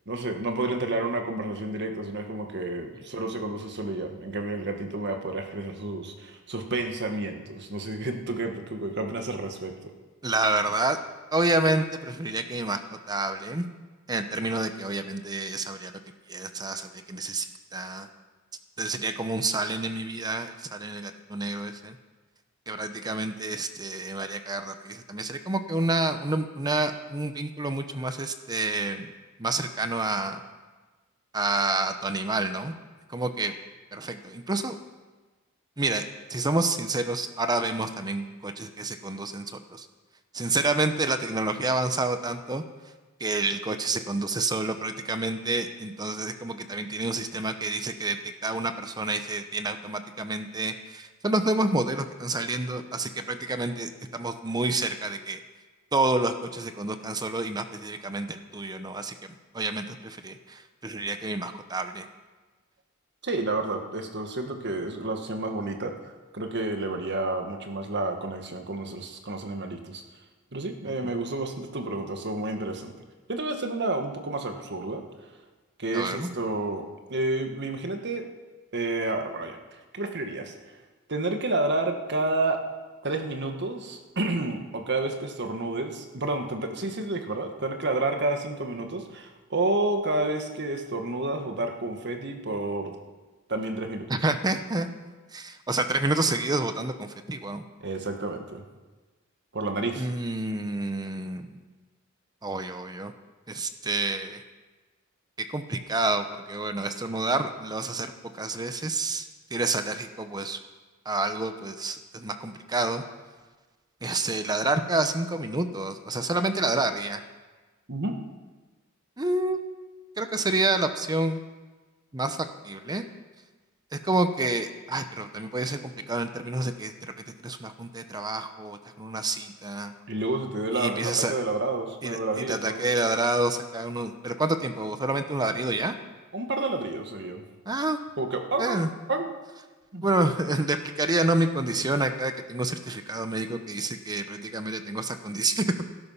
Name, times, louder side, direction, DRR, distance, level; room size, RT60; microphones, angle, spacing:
voice 1, 0.1-9.9 63.2-65.9 66.3-70.0 70.5-72.9 73.3-75.0 75.8-78.2 78.7-79.6 79.9-80.5 81.1-82.6 83.0-92.9 93.5-94.2 97.8-98.6 99.5-100.1 117.9-118.2 130.1-132.9 136.3-137.4 138.2-138.8 139.1-139.3 139.9-140.1, right 2 dB, 55° right, 5 dB, 1.6 m, -30 dB
voice 2, 10.2-11.0 11.3-13.6 14.1-15.9 16.3-18.1 18.8-22.0 22.7-29.1 29.4-30.4 31.3-32.7 33.1-33.5 33.9-34.8 35.8-36.0 36.3-39.9 40.3-42.6 43.2-55.4 55.9-62.1 70.8-71.1 75.9-76.3 94.1-97.6 100.0-101.6 102.4-103.1 103.5-104.4 105.4-110.6 111.0-113.0 114.0-117.2 119.2-119.6 120.2-121.4 122.1-123.0 123.9-129.9 130.7-131.3 132.0-135.9 137.7-138.0 138.6-138.9 140.0-145.8, right 2 dB, 20° right, 9 dB, 0.9 m, -28 dB
16.5 x 12.5 x 5.7 m, 1.3 s
head